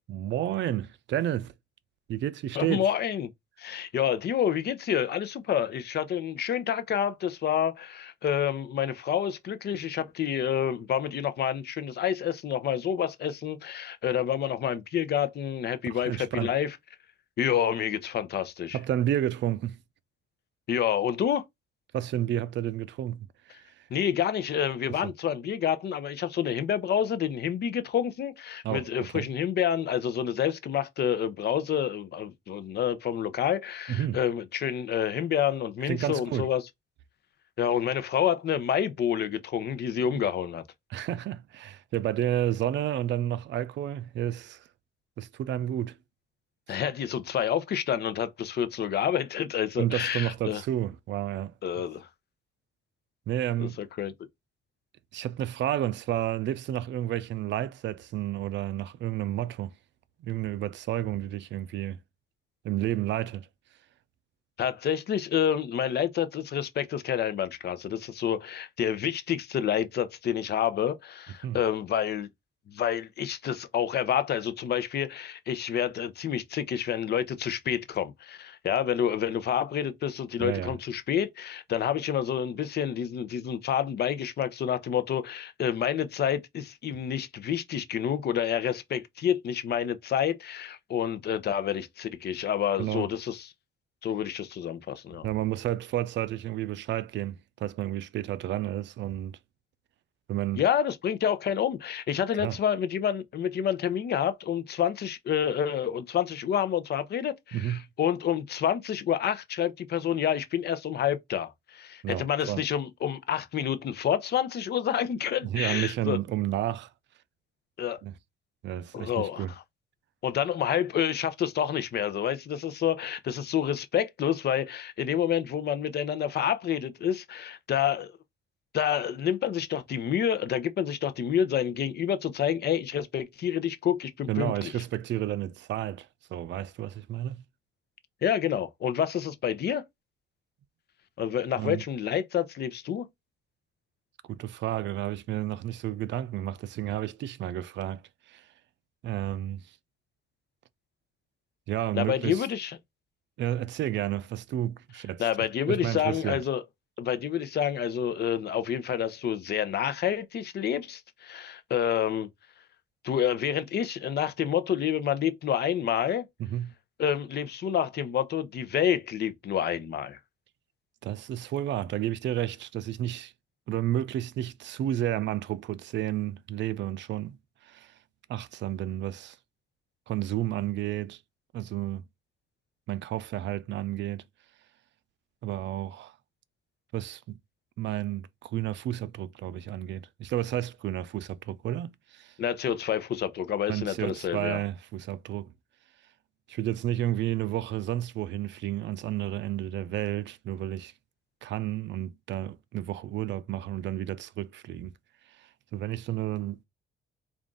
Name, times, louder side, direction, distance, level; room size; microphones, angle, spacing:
voice 1, 0.1-1.5 2.1-2.9 16.1-16.5 18.7-19.8 21.9-23.9 24.9-25.0 28.6-29.3 33.9-34.2 35.8-36.5 40.1-40.2 40.9-44.7 45.2-46.0 46.7-46.8 49.8-51.8 53.3-53.8 55.1-59.7 60.2-62.0 62.6-63.5 71.4-71.6 80.4-80.8 92.8-93.1 95.2-99.4 100.3-100.6 102.4-102.6 107.5-107.9 112.0-112.6 115.4-116.9 118.0-118.1 118.6-119.5 134.3-137.4 141.6-141.8 144.3-148.5 149.0-149.7 151.7-152.5 153.4-155.3 155.7-156.4 166.4-166.7 171.0-173.3 173.7-177.9 178.3-179.4 180.1-181.2 181.5-182.0 182.9-184.2 185.4-186.2 186.9-187.4 187.8-192.3 193.7-195.5 196.5-200.9 201.4-204.9 205.3-206.6, right 12 dB, 65° right, 0.4 m, -31 dB
voice 2, 2.5-3.3 3.6-16.8 17.4-18.8 20.7-21.4 23.9-36.6 37.6-40.6 46.7-50.6 51.6-52.1 53.6-54.1 64.6-72.3 72.7-93.5 94.0-95.3 100.6-116.2 117.8-118.0 118.9-119.4 120.2-128.1 128.7-134.7 138.2-139.8 141.2-143.1 151.9-152.8 155.2-156.6 157.0-162.3 163.0-166.3 167.0-170.2 192.4-194.6, left 9 dB, 55° left, 0.6 m, -28 dB
3.5 x 2.5 x 3.8 m
cardioid pair, 90°, 20 cm